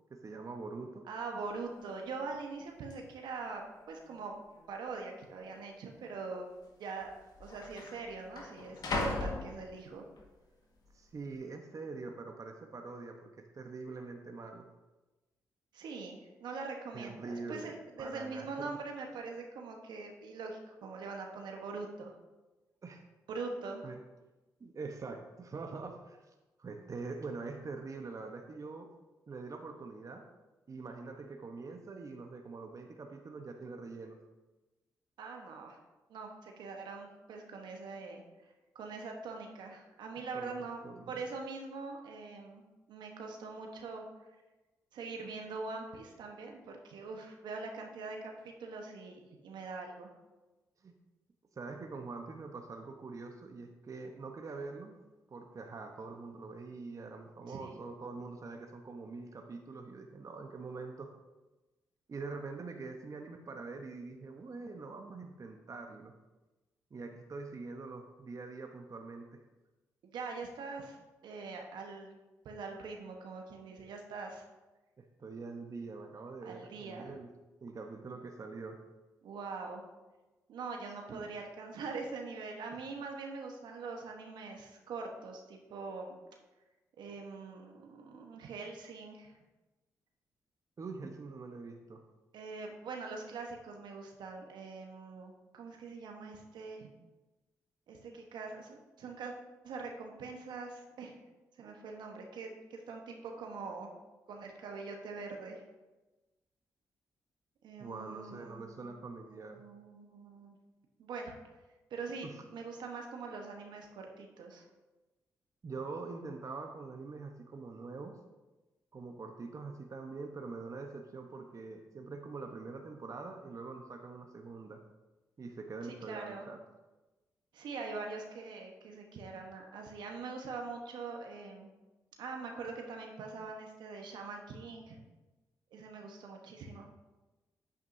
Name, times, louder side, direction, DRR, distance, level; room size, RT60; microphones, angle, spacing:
voice 1, 0.1-1.0 10.9-14.6 16.9-18.7 22.8-23.0 23.8-24.0 24.6-26.2 26.6-28.9 29.3-30.2 30.7-34.2 40.3-41.2 50.8-50.9 51.6-54.9 55.3-61.1 62.1-66.1 66.9-69.4 75.0-77.3 77.6-78.8 81.1-81.3 82.8-82.9 90.8-92.0 107.8-109.6 112.2-112.4 115.6-118.2 118.9-124.8 125.4-126.6, right 4 dB, 45° right, 4 dB, 1.0 m, -44 dB
voice 2, 1.1-4.3 4.7-6.5 6.8-7.1 7.4-10.1 15.7-22.1 23.3-23.9 35.2-35.8 36.1-38.2 38.7-40.8 41.1-44.0 44.9-50.1 57.5-57.8 70.0-71.0 71.2-72.2 72.4-74.5 76.4-77.1 79.2-79.8 80.5-86.2 87.0-89.3 92.3-96.9 97.9-99.3 99.6-101.1 101.6-103.9 104.3-105.6 107.6-108.9 109.3-110.6 111.0-111.4 111.9-114.6 125.8-126.4 127.5-131.7 132.2-135.0 135.7-136.9, right 4 dB, 75° right, 2 dB, 1.1 m, -43 dB
sound 1, 1.4-1.5 1.8-2.2 2.9-3.0 3.7-4.3 4.5-4.7 5.5-5.7 6.7-6.8 7.0-10.2 10.7-11.1, left 2 dB, 60° left, 1.6 m, -39 dB
9.0 x 8.5 x 2.7 m, 1.1 s
supercardioid pair, 45°, 8 cm